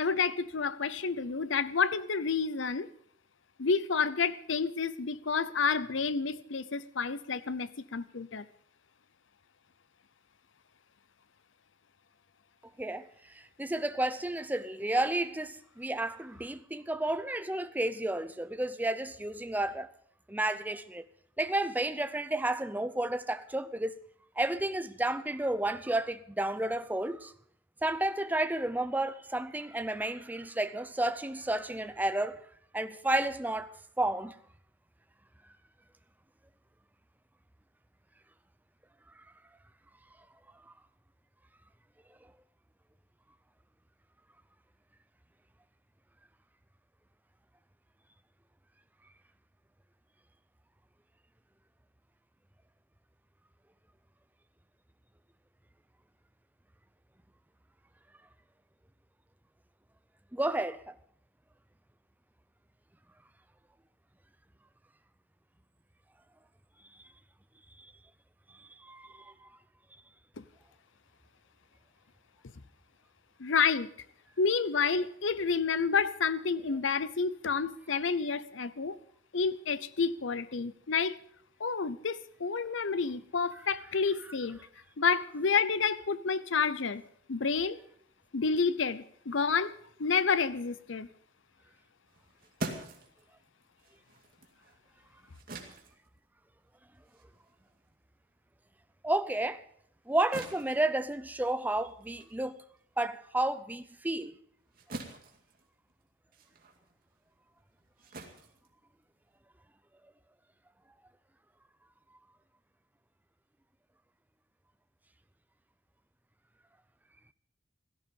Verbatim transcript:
I would like to throw a question to you that what if the reason we forget things is because our brain misplaces files like a messy computer? Okay. This is the question. It's a really it is we have to deep think about it, and it's all crazy also because we are just using our uh, imagination. in it. Like my brain definitely has a no folder structure because everything is dumped into a one chaotic downloader folds. Sometimes I try to remember something and my mind feels like no searching, searching an error and file is not found. Go ahead. Right. Meanwhile, it remembers something embarrassing from seven years ago in H D quality. Like, oh, this old memory, perfectly saved. But where did I put my charger? Brain? Deleted. Gone? Never existed. Okay. What if a mirror doesn't show how we look but how we feel?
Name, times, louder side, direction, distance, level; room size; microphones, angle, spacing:
voice 1, 0.0-2.9 3.6-8.5 70.4-70.5 73.4-73.9 74.4-79.0 79.3-81.2 81.6-84.6 85.0-87.0 87.3-87.8 88.3-91.1, left 5 dB, 75° left, 0.7 m, -29 dB
voice 2, 12.8-19.9 20.3-21.1 21.4-24.0 24.4-27.3 27.8-32.4 32.7-34.4 60.3-60.9 67.8-67.9 68.6-69.5 99.0-99.6 100.1-102.6 103.0-104.4, right 1 dB, 10° right, 0.6 m, -32 dB
sound 1, 92.0-98.8 99.2-109.4, right 2 dB, 50° right, 2.3 m, -46 dB
16.5 x 13.5 x 5.4 m
head